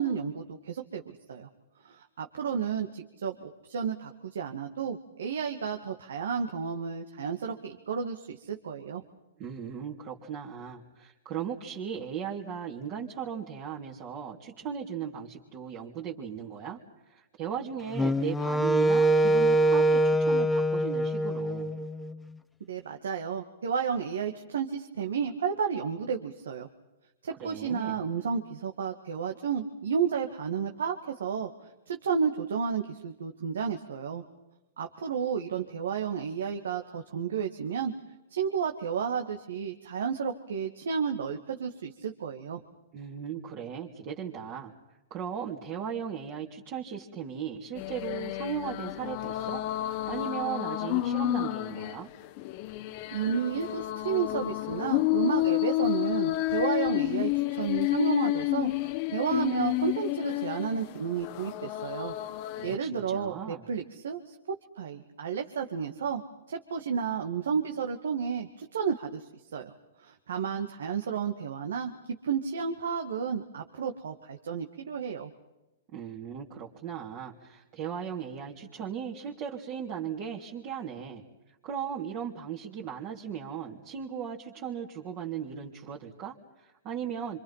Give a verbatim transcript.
하는 연구도 계속되고 있어요. 앞으로는 직접 옵션을 바꾸지 않아도 에이아이가 더 다양한 경험을 자연스럽게 이끌어줄 수 있을 거예요. 음, 그렇구나. 그럼 혹시 에이아이가 인간처럼 대화하면서 추천해주는 방식도 연구되고 있는 거야? 대화 중에 내 반응이나 기분을 파악해 추천을 바꿔주는 식으로. 네, 맞아요. 대화형 에이아이 추천 시스템이 활발히 연구되고 있어요. 챗봇이나 그래. 음성 비서가 대화 중 이용자의 반응을 파악해서 추천을 조정하는 기술도 등장했어요. 앞으로 이런 대화형 에이아이가 더 정교해지면 친구와 대화하듯이 자연스럽게 취향을 넓혀줄 수 있을 거예요. 음, 그래. 기대된다. 그럼 대화형 에이아이 추천 시스템이 실제로 상용화된 사례도 있어? 아니면 아직 실험 단계인 거야? 이미 일부 스트리밍 서비스나 음악 앱에서는 대화형 에이아이 추천이 상용화돼서 대화하며 콘텐츠를 제안하는 기능이 도입됐어요. 오, 예를 들어 진짜? 넷플릭스, 스포티파이, 알렉사 등에서 챗봇이나 음성 비서를 통해 추천을 받을 수 있어요. 다만 자연스러운 대화나 깊은 취향 파악은 앞으로 더 발전이 필요해요. 음, 그렇구나. 대화형 에이아이 추천이 실제로 쓰인다는 게 신기하네. 그럼 이런 방식이 많아지면 친구와 추천을 주고받는 일은 줄어들까? 아니면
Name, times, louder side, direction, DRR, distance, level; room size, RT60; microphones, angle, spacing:
voice 1, 0.0-1.5 1.8-9.0 22.7-26.7 27.2-34.2 34.8-37.9 38.3-42.6 53.1-58.7 59.1-62.1 62.6-66.2 66.5-69.7 70.0-75.3, right 6 dB, 80° right, 4 dB, 2.1 m, -32 dB
voice 2, 9.4-16.8 17.1-21.7 27.4-28.0 42.9-44.7 45.1-49.6 50.1-52.1 62.6-63.7 75.9-81.2 81.6-87.4, right 8 dB, 40° right, -4 dB, 3.2 m, -37 dB
Wind instrument woodwind instrument, 17.9-22.2, right 1 dB, 5° left, 1.1 m, -24 dB
sound 1, 47.8-62.8, left 17 dB, 45° left, 1.2 m, -30 dB
26.5 x 26.0 x 5.8 m, 0.99 s
hypercardioid pair, 135°, 0 cm